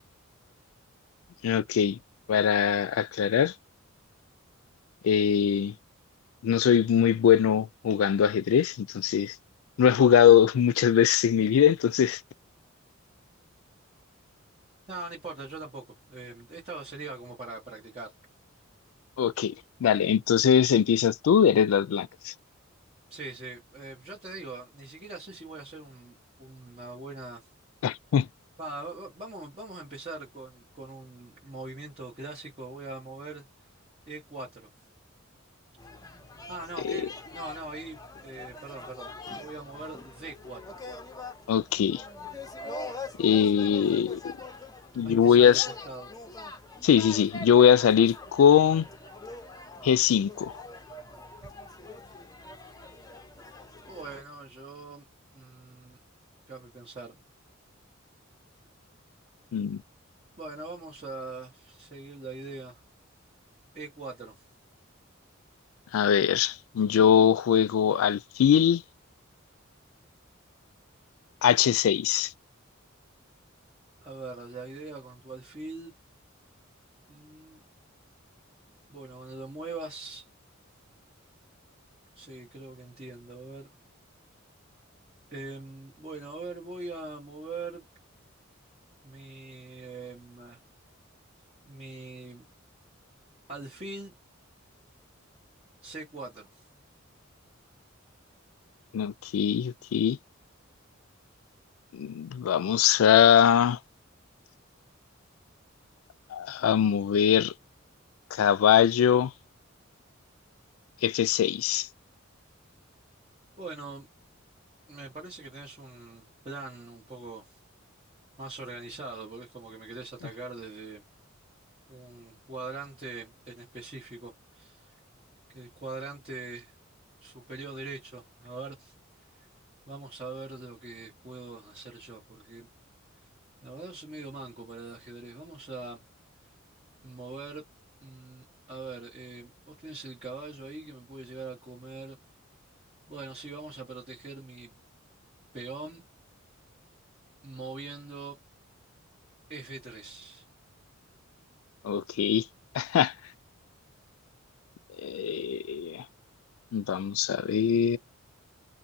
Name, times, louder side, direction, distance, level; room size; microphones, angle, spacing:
voice 1, 1.4-2.0 2.3-3.5 5.0-5.7 6.4-9.3 9.8-12.2 19.2-19.5 19.8-22.3 27.8-28.3 36.8-37.0 41.5-42.0 43.2-44.3 45.0-45.7 46.8-48.9 49.8-50.5 59.5-59.8 65.9-68.8 71.4-72.3 98.9-100.2 101.9-103.8 106.3-107.5 108.3-109.3 111.0-111.9 151.8-152.4 152.7-153.1 155.0-156.0 156.7-158.0, left 8 dB, 85° left, 0.3 m, -22 dB
voice 2, 14.9-18.1 23.1-27.4 28.6-33.4 34.1-34.7 36.5-40.8 45.0-46.1 53.9-55.0 55.3-56.0 56.5-57.2 60.4-62.8 63.7-64.3 74.0-75.9 77.1-77.6 78.9-80.3 82.1-83.7 85.3-87.9 89.0-90.6 91.6-92.4 93.5-94.1 95.8-96.6 113.6-114.1 114.9-117.5 118.4-121.0 121.9-124.8 125.5-126.7 127.2-128.9 129.9-132.7 133.6-136.0 137.0-137.6 138.0-142.2 143.1-144.7 145.5-146.0 147.4-148.4 149.5-150.4, right 3 dB, 30° right, 1.4 m, -42 dB
sound 1, 35.8-54.2, left 2 dB, 20° left, 0.6 m, -43 dB
2.7 x 2.5 x 2.6 m
head